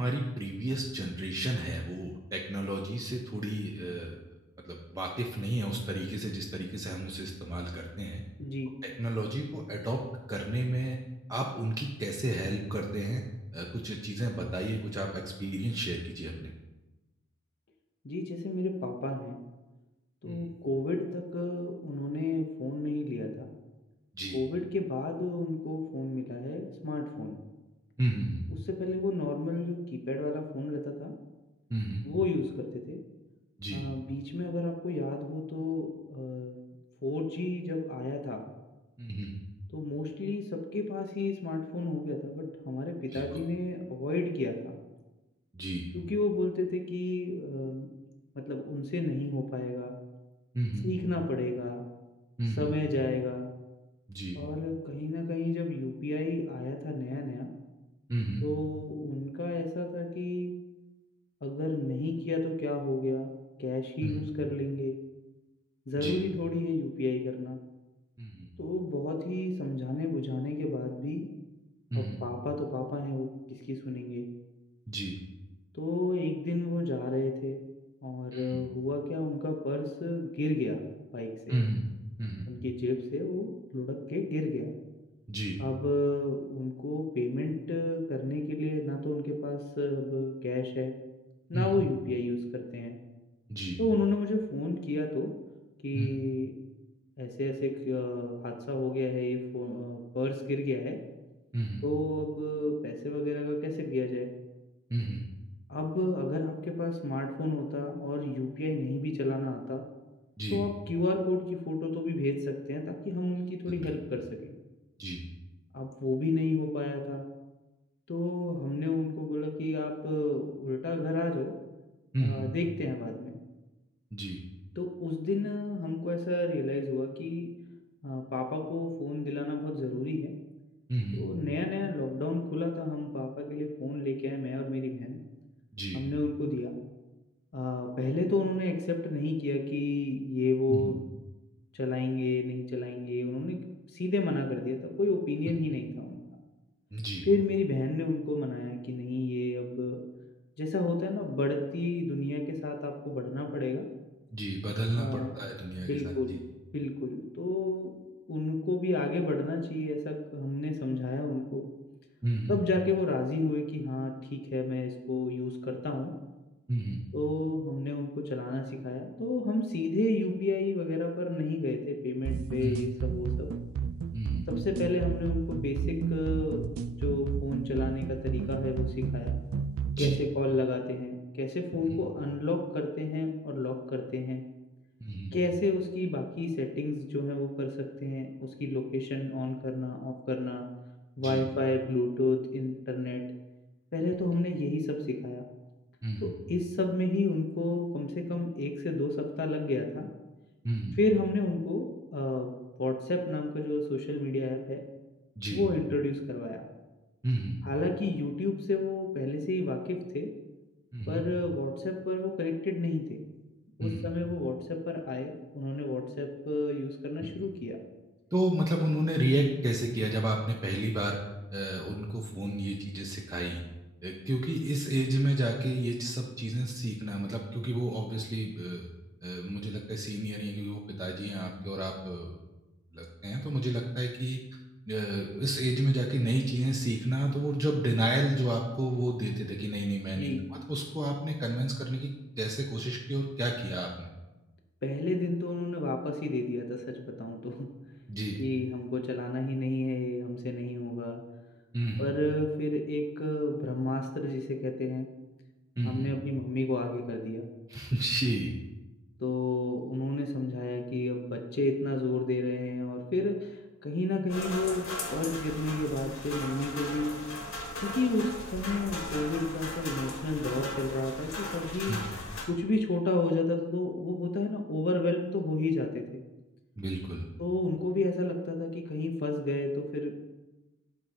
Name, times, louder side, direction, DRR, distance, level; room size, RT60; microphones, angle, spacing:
voice 1, 0.0-4.2 4.6-8.2 8.8-11.0 11.3-13.2 13.5-16.5 20.3-20.4 24.1-24.4 28.0-28.5 31.7-32.1 33.6-33.9 39.0-39.3 43.1-43.2 45.5-45.9 50.5-50.9 52.4-52.7 54.1-54.4 58.1-58.5 64.0-64.2 66.0-66.2 68.2-68.5 71.9-72.2 74.9-75.2 78.3-78.6 81.5-81.8 82.2-82.5 85.3-85.6 91.5-91.7 93.5-93.8 95.9-96.1 101.5-101.8 104.9-105.2 110.4-110.6 115.0-115.2 122.1-122.4 124.1-124.4 130.9-131.2 135.7-136.0 140.7-141.0 146.9-147.3 154.3-156.0 156.3-156.4 162.2-162.5 166.7-167.0 172.6-172.8 174.1-174.5 179.9-180.2 185.0-185.3 191.2-191.4 196.0-196.3 200.6-201.0 205.4-205.6 207.2-207.6 210.9-211.2 213.8-214.0 218.3-221.2 221.5-223.6 224.0-228.9 229.2-232.4 232.9-234.4 234.9-242.1 242.4-244.1 248.1-248.4 251.7-252.1 255.8-256.1 257.7-258.5 271.9-272.0 276.8-277.3, right 1 dB, 15° right, 0 dB, 0.5 m, -32 dB
voice 2, 8.4-8.7 18.0-19.4 20.2-23.5 24.3-27.4 28.7-31.1 32.0-33.0 33.7-36.6 37.0-38.4 39.7-44.8 45.9-47.9 48.4-50.0 50.8-51.8 52.6-53.5 54.4-57.5 58.4-60.6 61.4-63.3 63.6-65.0 65.9-67.6 68.6-71.3 71.9-73.3 73.7-74.2 75.7-77.6 78.0-80.8 81.1-81.6 82.5-84.7 85.6-90.9 91.5-93.0 93.8-95.3 95.8-96.5 97.2-101.0 101.8-104.3 105.7-109.8 110.5-114.6 115.7-117.2 118.1-121.5 122.2-123.4 124.8-127.5 128.0-130.3 131.1-135.2 135.9-136.7 137.5-141.0 141.7-143.6 143.9-146.2 147.2-150.0 150.6-153.9 155.0-155.4 155.8-156.4 156.7-158.0 158.3-161.7 162.5-166.1 167.1-173.5 174.5-176.7 177.0-179.4 180.0-184.4 185.3-190.7 191.2-193.2 193.9-195.4 196.2-200.1 201.0-202.5 202.8-204.8 205.5-206.6 207.6-210.3 211.1-213.2 213.8-217.8 240.2-240.4 244.8-247.7 248.4-251.2 252.0-255.1 255.8-257.5 259.2-267.2 267.8-272.0 272.5-276.2 277.4-280.1, left 2 dB, 50° left, 3 dB, 0.6 m, -32 dB
sound 1, 172.3-180.3, right 6 dB, 80° right, 0.3 m, -32 dB
sound 2, 264.3-272.5, left 1 dB, 75° left, 1.4 m, -38 dB
12.5 x 4.5 x 2.7 m, 1.1 s
head